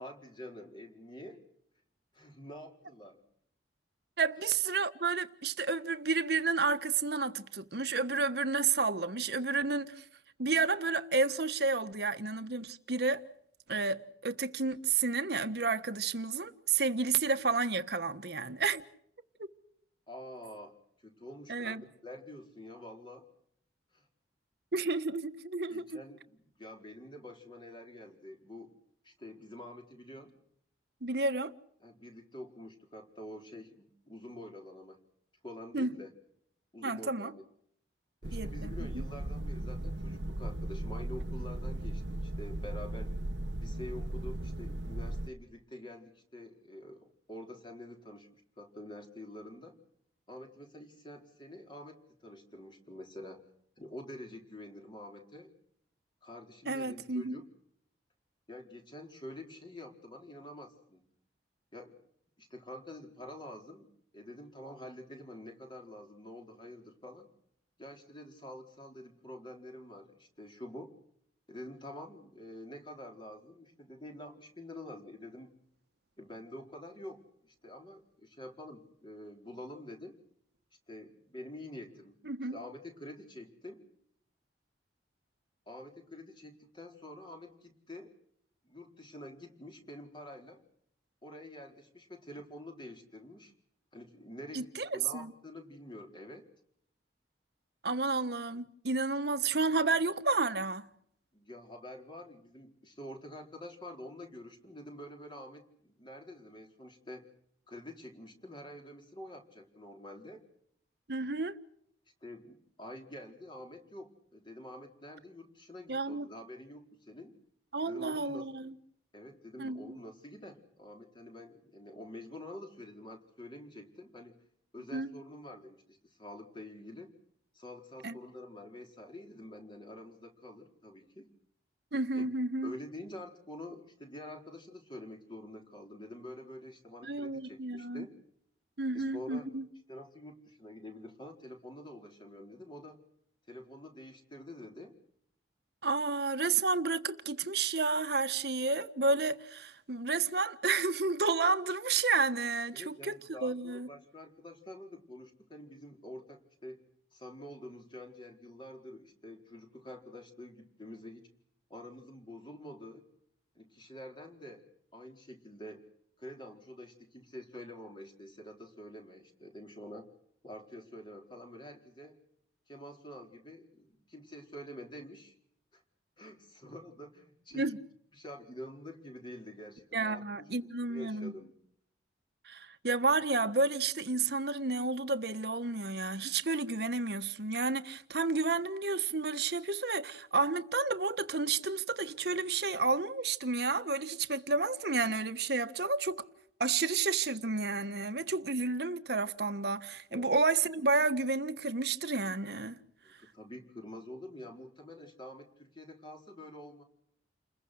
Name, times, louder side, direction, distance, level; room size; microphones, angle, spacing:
voice 1, 0.0-1.4 2.1-3.2 20.1-21.8 22.0-23.2 23.9-24.1 25.7-28.7 29.0-30.3 31.8-35.0 35.4-36.1 36.7-37.4 38.2-43.1 43.6-49.8 50.3-53.4 53.8-55.5 56.2-57.5 58.5-61.1 61.7-61.9 62.4-63.9 64.1-67.3 67.8-70.9 71.5-75.5 76.2-80.2 80.9-82.2 82.5-83.9 85.7-88.1 88.6-90.6 91.2-93.5 93.9-96.5 101.3-107.2 107.7-110.4 112.2-117.3 117.8-118.4 119.1-124.4 124.7-127.1 127.5-131.3 132.1-138.1 138.9-139.5 139.9-143.0 143.5-145.0 152.7-156.8 157.1-161.3 161.7-163.0 163.5-164.6 164.9-165.8 166.2-170.1 170.4-172.2 172.7-175.3 175.7-175.8 176.2-177.7 178.1-180.5 180.9-181.5 200.1-200.3 203.0-206.8, left 1 dB, 25° left, 4.2 m, -47 dB
voice 2, 4.2-10.0 10.4-13.2 13.7-18.8 19.4-19.5 21.5-21.8 24.7-26.0 31.0-31.5 35.7-35.9 36.8-37.3 38.3-38.9 56.6-57.4 82.2-82.6 94.5-95.3 97.8-100.9 111.1-111.6 115.9-116.3 117.7-118.7 119.6-120.0 124.9-125.1 128.0-128.2 131.9-132.7 137.0-138.1 138.8-139.7 145.8-153.9 177.5-177.8 179.9-181.3 182.4-196.2 196.6-202.8, right 4 dB, 60° right, 1.4 m, -31 dB
sound 1, 38.2-45.3, right 1 dB, 80° right, 1.2 m, -37 dB
30.0 x 21.5 x 6.5 m
head